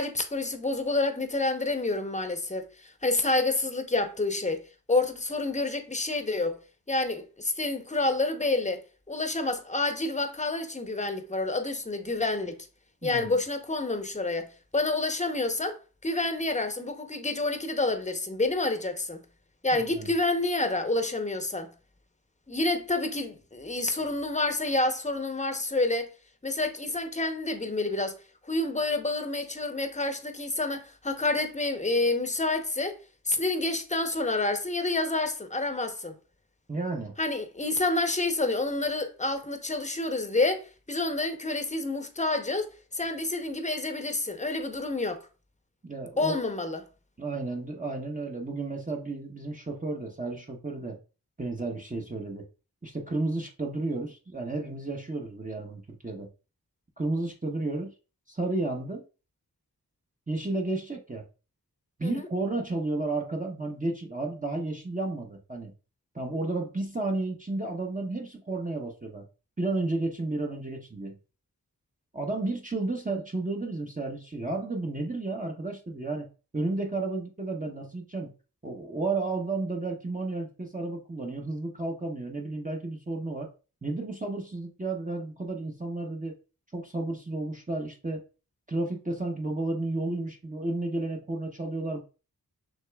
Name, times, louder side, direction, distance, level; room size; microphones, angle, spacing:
voice 1, 0.0-6.6 6.9-8.8 9.1-12.6 13.0-19.2 19.6-21.7 22.5-26.1 26.4-28.2 28.4-33.0 33.3-36.2 37.2-45.3 46.2-46.8 62.0-62.3, left 2 dB, 20° left, 0.8 m, -28 dB
voice 2, 13.0-13.4 19.7-20.1 36.7-37.1 45.8-46.4 47.2-51.0 51.4-52.4 52.8-56.3 57.0-57.9 58.3-59.0 60.3-61.2 62.0-65.7 66.1-69.2 69.6-71.2 72.1-78.3 78.6-83.5 83.8-86.4 86.7-88.2 88.7-92.0, right 2 dB, 20° right, 0.8 m, -32 dB
6.2 x 3.0 x 2.3 m
cardioid pair, 40°, 37 cm